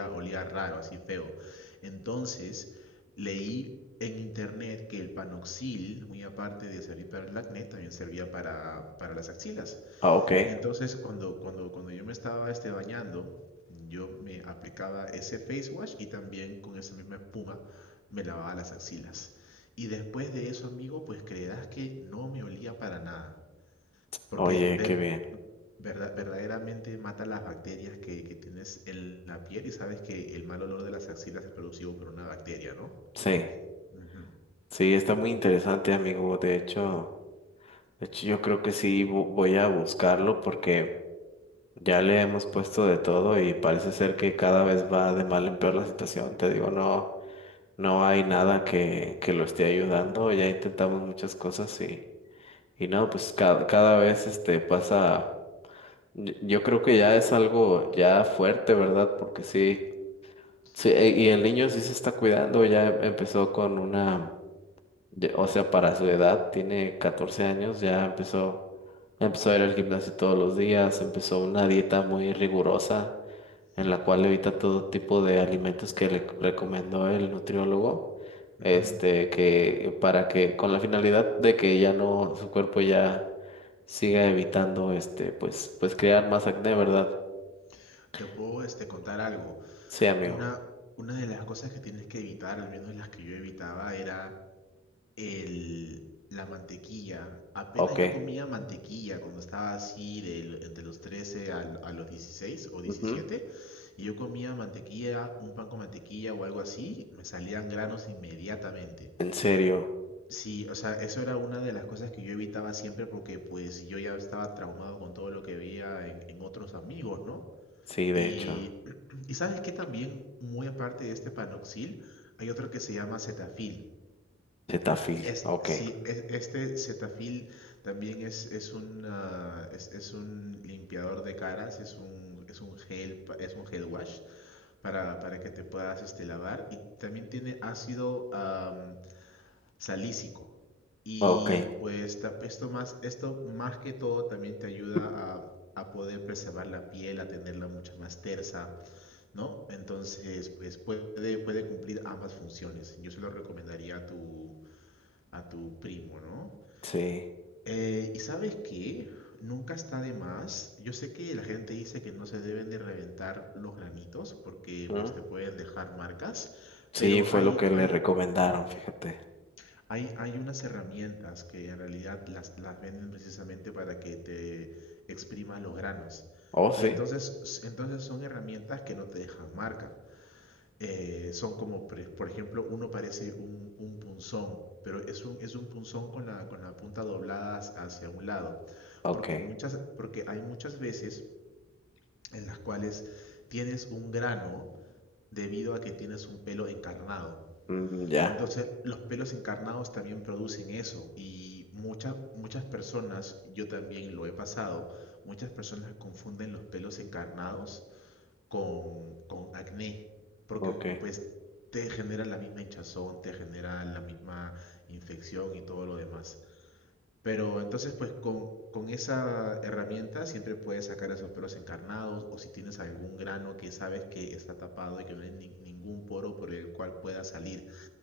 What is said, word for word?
olía raro, así feo. Entonces leí en internet que el panoxil, muy aparte de servir para el acné, también servía para, para las axilas. Ah, ok. Entonces cuando, cuando, cuando yo me estaba este, bañando, yo me aplicaba ese face wash y también con esa misma espuma me lavaba las axilas. Y después de eso, amigo, pues creerás que no me olía para nada. Porque Oye, qué ver- bien. verdad- verdaderamente mata las bacterias que, que tienes en la piel y sabes que el mal olor de las axilas es producido por una bacteria, ¿no? Sí, Ujú. sí, está muy interesante, amigo. De hecho, de hecho, yo creo que sí vo- voy a buscarlo porque ya le hemos puesto de todo y parece ser que cada vez va de mal en peor la situación. Te digo, no, no hay nada que, que lo esté ayudando. Ya intentamos muchas cosas y, y no, pues cada, cada vez este pasa. Yo yo creo que ya es algo ya fuerte, ¿verdad? Porque sí, sí, e- y el niño sí se está cuidando. Ya empezó con una, ya- o sea, para su edad, tiene catorce años, ya empezó, empezó a ir al gimnasio todos los días, empezó una dieta muy rigurosa en la cual evita todo tipo de alimentos que le recomendó el nutriólogo, Ujú. este, que para que, con la finalidad de que ya no, su cuerpo ya siga evitando, este, pues, pues crear más acné, ¿verdad? Te puedo este, contar algo. Sí, amigo. Una, una de las cosas que tienes que evitar, al menos las que yo evitaba, era el, la mantequilla. Apenas Ok. yo comía mantequilla cuando estaba así del- entre los trece al- a, los dieciséis o Ujú. diecisiete, y yo comía mantequilla, un pan con mantequilla o algo así, me salían granos inmediatamente. En serio. Sí, o sea, eso era una de las cosas que yo evitaba siempre porque pues yo ya estaba traumado con todo lo que veía en, en otros amigos, ¿no? Sí, de hecho. Y, y sabes que también, muy aparte de este panoxil, hay otro que se llama Cetaphil. Cetaphil. Es, Ok. sí, es- este Cetaphil también es, es, una- es, es un limpiador de caras, es un, es un gel, pa- es un gel wash para, para que te puedas este, lavar. Y también tiene ácido am, salícico. Ok. Y pues ta- esto más, esto más que todo también te ayuda a, a poder preservar la piel, a tenerla mucho más tersa, ¿no? Entonces, pues puede, puede cumplir ambas funciones. Yo se lo recomendaría a tu, a tu primo, ¿no? Sí. Eh, y sabes qué, nunca está de más. Yo sé que la gente dice que no se deben de reventar los granitos porque pues te ¿Mm? pueden dejar marcas, Sí, pero fue lo hay, que le hay, recomendaron, fíjate. hay, hay unas herramientas que en realidad las, las venden precisamente para que te exprimas los granos. Oh, Y sí. entonces, entonces son herramientas que no te dejan marca. Eh, son como, pre- por ejemplo, uno parece un, un punzón, pero es un, es un punzón con la, con la punta doblada hacia un lado. Ok. Porque, muchas, porque hay muchas veces en las cuales tienes un grano debido a que tienes un pelo encarnado. Mm, ya. Entonces, los pelos encarnados también producen eso y muchas muchas personas, yo también lo he pasado, muchas personas confunden los pelos encarnados con, con acné, porque Ok. pues te genera la misma hinchazón, te genera la misma infección y todo lo demás. Pero entonces pues con, con esa herramienta siempre puedes sacar esos pelos encarnados o si tienes algún grano que sabes que está tapado y que no hay ni- ningún poro por el cual pueda salir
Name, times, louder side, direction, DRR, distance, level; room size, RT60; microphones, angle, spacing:
voice 1, 0.0-2.9 3.2-3.7 4.0-10.0 10.5-13.3 13.7-23.3 24.3-24.9 25.8-32.9 33.9-34.3 60.6-60.8 78.6-79.0 87.7-90.6 91.0-94.3 95.2-96.0 96.3-109.1 110.3-117.4 118.1-123.8 125.2-139.4 139.8-140.5 141.0-145.4 145.8-154.5 155.3-156.5 157.7-167.9 169.6-174.7 175.1-176.2 176.8-184.6 184.8-191.2 192.3-194.7 195.3-197.4 197.9-208.1 208.5-210.0 210.5-211.2 211.7-216.3 217.2-218.5 218.7-227.9, left 2 dB, 80° left, 7 dB, 1.6 m, -38 dB
voice 2, 10.0-10.5 24.4-25.2 33.1-33.5 34.7-37.1 37.7-37.8 38.1-40.9 41.8-47.0 47.3-47.5 47.8-52.0 52.4-55.2 55.7-55.9 56.2-59.8 60.8-64.3 65.2-68.6 69.2-73.1 73.8-78.0 78.3-78.4 78.6-83.2 83.5-87.1 88.1-88.2 89.9-90.4 97.8-98.1 102.9-103.2 109.2-109.9 117.9-118.6 124.7-125.8 141.2-141.7 156.8-157.2 164.9-165.1 166.9-169.2 176.6-177.0 189.0-189.4 197.7-198.3 210.6-211.0, left 2 dB, 30° left, 9 dB, 0.7 m, -25 dB
28.5 x 11.5 x 3.3 m, 1.3 s
head